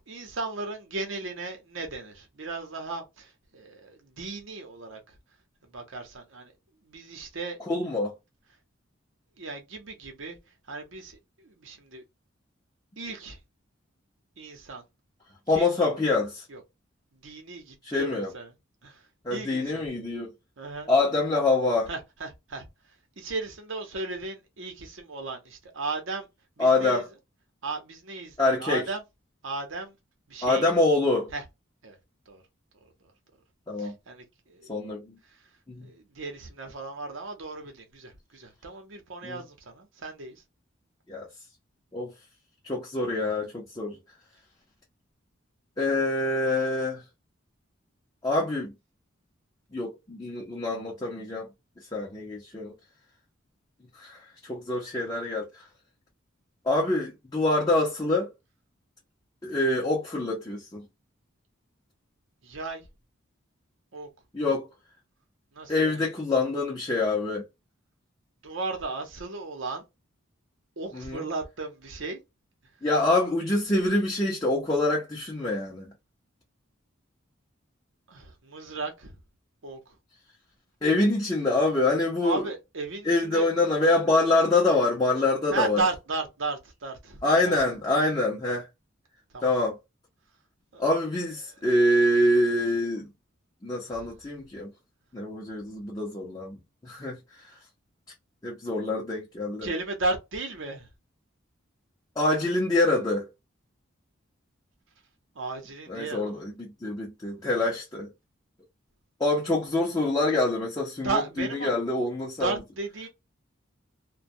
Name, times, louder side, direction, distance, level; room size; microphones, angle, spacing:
voice 1, 0.1-5.2 5.6-6.5 6.8-7.6 9.4-10.4 10.7-12.0 13.0-13.4 14.4-14.8 15.5-15.7 16.5-16.6 17.1-18.5 18.8-19.9 20.6-20.9 21.9-22.7 23.2-26.3 26.6-27.0 27.6-29.0 29.4-30.0 30.3-30.7 31.3-31.4 31.8-32.0 32.3-32.4 32.8-32.9 33.8-34.8 35.3-35.4 35.8-40.4 62.4-62.9 63.9-64.1 65.5-66.1 68.4-69.8 70.8-72.2 78.1-79.2 79.6-79.8 82.2-83.5 85.5-87.6 89.3-89.5 90.7-90.9 91.4-91.6 93.9-94.0 99.6-100.9 105.3-106.4 111.0-111.7 112.4-113.1, right 3 dB, 70° right, 0.8 m, -35 dB
voice 2, 7.7-8.1 15.5-16.4 17.8-18.3 19.2-20.3 20.9-21.9 26.6-27.1 28.4-28.8 30.4-31.3 33.7-33.9 34.7-35.1 35.7-35.9 39.2-39.4 41.1-41.3 41.9-42.1 42.6-44.0 45.8-47.0 48.2-48.7 49.7-51.5 51.9-52.7 54.0-55.7 56.6-58.3 59.4-60.9 64.3-64.7 65.7-67.5 70.9-71.2 72.8-75.9 80.8-82.4 83.0-85.8 87.2-88.7 89.4-89.8 90.8-93.1 93.6-94.7 95.1-97.5 98.4-99.7 102.2-103.3 105.9-108.1 109.2-112.5, left 2 dB, 20° left, 0.6 m, -25 dB
2.2 x 2.1 x 2.6 m
head